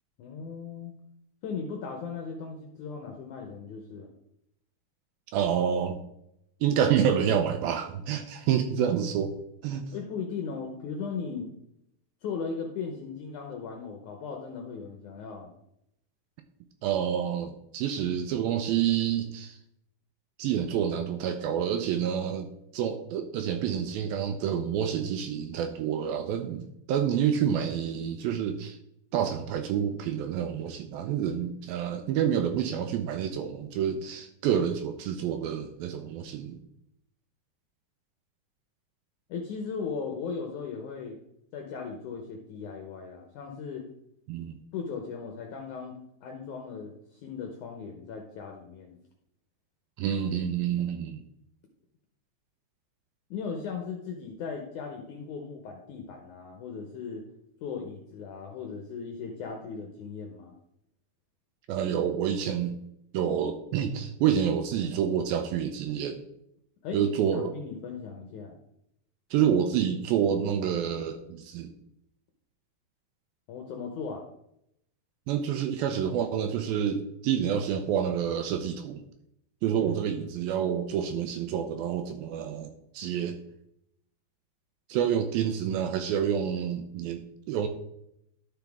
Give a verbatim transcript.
哦，所以你不打算那些东西之后拿去卖人就是了。哦，应该没有人要买吧？应该这样说。哎，不一定哦。比如说你做了一个变形金刚的玩偶，搞不好真的会有人想要啊。哦，其实这个东西既然做的难度太高了，而且呢，这种而而且变形金刚的模型其实太多了啊。但但你又去买就是大厂牌出品的那种模型啊，那人呃应该没有人会想要去买那种就是个人所制作的那种模型。哎，其实我我有时候也会在家里做一些 D I Y 啦，像是嗯，不久前我才刚刚安装了新的窗帘在家里面。嗯嗯嗯嗯。你有像是自己在家里钉过木板地板啊，或者是做椅子啊，或者是一些家具的经验吗？啊，有，我以前有，我以前有自己做过家具的经验，就哎，是做，想听你分享一下。就是我自己做那个椅子。哦，怎么做啊？那就是一开始的话呢，就是第一点要先画那个设计图，就是说我这个椅子要做什么形状的，然后怎么接，是要用钉子呢，还是要用粘用？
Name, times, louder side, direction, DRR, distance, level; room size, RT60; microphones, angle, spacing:
voice 1, 0.2-0.9 1.4-4.1 9.9-11.5 12.2-15.5 39.3-41.2 41.5-43.9 44.7-45.9 46.2-49.0 53.3-57.2 57.6-60.5 66.8-67.0 67.3-68.5 73.5-74.2 79.8-80.0, left 5 dB, 75° left, 2 dB, 1.8 m, -37 dB
voice 2, 5.3-6.0 6.6-9.3 9.6-9.8 16.8-19.6 20.4-22.5 22.7-26.6 26.9-28.8 29.1-36.6 44.3-44.6 50.0-51.2 61.7-62.7 63.1-66.2 66.9-67.5 69.3-71.7 75.3-79.0 79.6-83.4 84.9-87.7, right 8 dB, 80° right, 7 dB, 2.2 m, -28 dB
12.0 x 5.8 x 3.5 m, 0.77 s
omnidirectional pair, 4.6 m